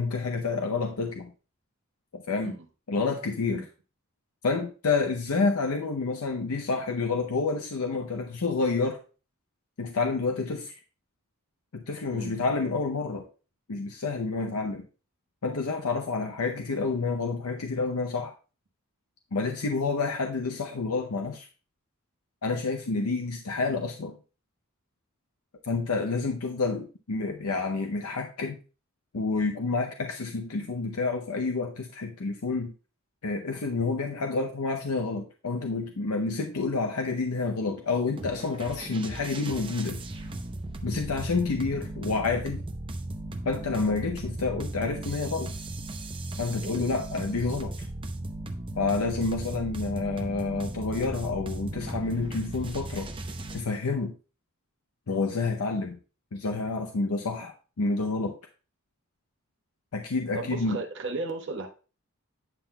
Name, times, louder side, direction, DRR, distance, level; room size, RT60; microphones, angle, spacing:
voice 1, 0.0-1.3 2.1-2.5 2.9-3.6 4.4-9.0 9.8-10.7 11.7-13.2 13.7-14.9 15.4-18.3 19.3-21.5 22.4-24.2 25.6-28.6 29.1-32.7 33.2-40.0 40.8-42.6 43.5-45.6 46.4-47.9 48.8-53.1 53.5-54.1 55.1-56.0 56.3-58.4 59.9-60.8, left 3 dB, 80° left, 3 dB, 0.6 m, -29 dB
sound 1, 38.2-53.6, right 2 dB, 25° right, 0.6 m, -37 dB
voice 2, 60.3-61.7, right 3 dB, 55° right, 4 dB, 1.1 m, -35 dB
9.2 x 5.6 x 2.2 m, 0.35 s
head